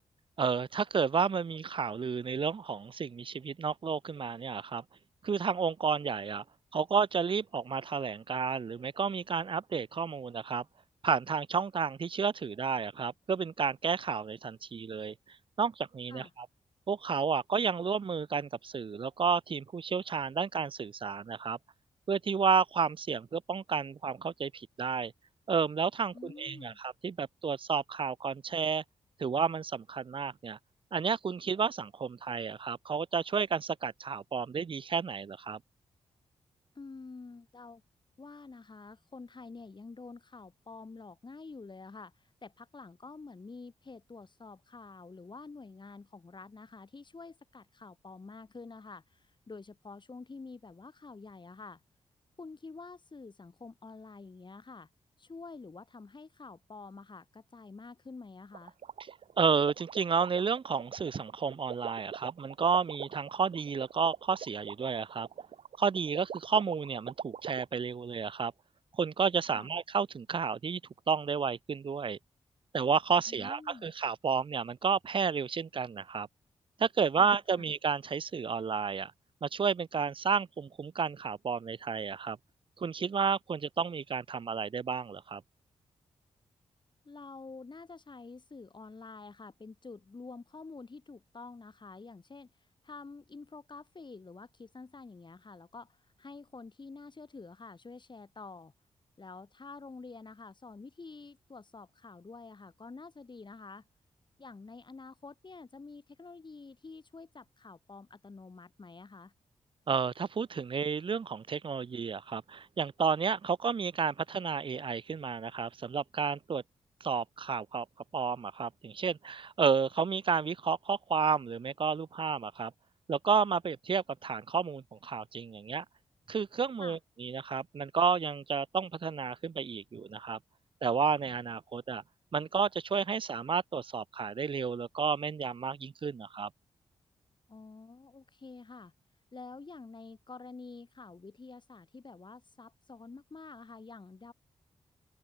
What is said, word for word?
เอ่อถ้าเกิดว่ามันมีข่าวลือในเรื่องของสิ่งมีชีวิตนอกโลกขึ้นมาเนี่ยอะครับคือทางองค์กรใหญ่อะเขาก็จะรีบออกมาแถลงการณ์หรือไม่ก็มีการอัปเดตข้อมูลนะครับผ่านทางช่องทางที่เชื่อถือได้อะครับเพื่อเป็นการแก้ข่าวในทันทีเลยนอกจากนี้นะคค่ะรับพวกเขาอะก็ยังร่วมมือกันกับสื่อแล้วก็ทีมผู้เชี่ยวชาญด้านการสื่อสารนะครับเพื่อที่ว่าความเสี่ยงเพื่อป้องกันความเข้าใจผิดได้เอ่อแล้วทางอืคุณเองม อะครับที่แบบตรวจสอบข่าวก่อนแชร์ถือว่ามันสำคัญมากเนี่ย อันเนี้ยคุณคิดว่าสังคมไทยอะครับเขาจะช่วยกันสกัดข่าวปลอมได้ดีแค่ไหนเหรอครับอืมเราว่านะคะคนไทยเนี่ยยังโดนข่าวปลอมหลอกง่ายอยู่เลยอะค่ะแต่พักหลังก็เหมือนมีเพจตรวจสอบข่าวหรือว่าหน่วยงานของรัฐนะคะที่ช่วยสกัดข่าวปลอมมากขึ้นนะคะโดยเฉพาะช่วงที่มีแบบว่าข่าวใหญ่อะค่ะคุณคิดว่าสื่อสังคมออนไลน์อย่างเงี้ยค่ะช่วยหรือว่าทำให้ข่าวปลอมอะค่ะกระจายมากขึ้นไหมอะคะเอ่อจริงๆแล้วในเรื่องของสื่อสังคมออนไลน์อะครับมันก็มีทั้งข้อดีแล้วก็ข้อเสียอยู่ด้วยอะครับข้อดีก็คือข้อมูลเนี่ยมันถูกแชร์ไปเร็วเลยอะครับคนก็จะสาค่ะมารถเข้าถึงข่าวที่ถูกต้องได้ไวขึ้นด้วยแต่ว่าข้ออืเสียก็มคือข่าวปลอมเนี่ยมันก็แพร่เร็วเช่นกันน่ะครับถ้าเกิดว่าจะมีการใช้สื่อออนไลน์อะมาช่วยเป็นการสร้างภูมิคุ้มกันข่าวปลอมในไทยอะครับคุณคิดว่าควรจะต้องมีการทำอะไรได้บ้างเหรอครับ เราน่าจะใช้สื่อออนไลน์อะค่ะเป็นจุดรวมข้อมูลที่ถูกต้องนะคะอย่างเช่นทำอินโฟกราฟิกหรือว่าคลิปสั้นๆอย่างเงี้ยค่ะแล้วก็ให้คนที่น่าเชื่อถืออะค่ะช่วยแชร์ต่อแล้วถ้าโรงเรียนนะคะสอนวิธีตรวจสอบข่าวด้วยอะค่ะก็น่าจะดีนะคะอย่างในอนาคตเนี่ยจะมีเทคโนโลยีที่ช่วยจับข่าวปลอมอัตโนมัติไหมอะคะเอ่อถ้าพูดถึงในเรื่องของเทคโนโลยีอะครับอย่างตอนเนี้ยเขาก็มีการพัฒนาเอไอขึ้นมานะครับสำหรับการตรวจสอบข่าวข่าวข่าวปลอมอะครับอย่างเช่นเอ่อเขามีการวิเคราะห์ข้อความหรือไม่ก็รูปภาพอะครับแล้วก็มาเปรียบเทียบกับฐานข้อมูลของข่าวจริงอย่างเงี้ยคือเครื่องมือค่ะนี้นะครับมันก็ยังจะต้องพัฒนาขึ้นไปอีกอยู่นะครับแต่ว่าในอนาคตอะมันก็จะช่วยให้สามารถตรวจสอบข่าวได้เร็วแล้วก็แม่นยำมากยิ่งขึ้นน่ะครับ อ๋อโอเคค่ะแล้วอย่างในกรณีข่าววิทยาศาสตร์ที่แบบว่าซับซ้อนมากๆอะค่ะอย่าง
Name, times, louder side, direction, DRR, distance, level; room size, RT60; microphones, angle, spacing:
voice 1, 0.4-4.8 5.2-6.4 6.7-10.6 11.0-15.1 15.6-16.5 16.9-21.6 22.1-25.1 25.5-28.8 29.2-30.6 30.9-35.6 59.4-65.3 65.8-68.5 69.0-70.8 71.1-72.2 72.7-76.3 76.8-79.1 79.4-82.4 82.8-85.4 109.9-116.6 117.0-117.9 118.1-122.7 123.1-125.8 126.3-130.4 130.8-132.0 132.3-136.5, right 6 dB, 45° right, 0.6 m, -31 dB
voice 2, 26.1-26.8 36.7-37.8 38.2-51.8 52.4-54.9 55.2-58.7 69.5-69.7 73.3-73.9 77.2-77.6 87.0-98.7 99.2-103.8 104.4-109.3 126.8-127.0 137.5-138.9 139.3-144.3, left 4 dB, 40° left, 5.1 m, -48 dB
sound 1, 58.5-67.6, right 8 dB, 70° right, 1.0 m, -42 dB
open air
cardioid pair, 55°, 12 cm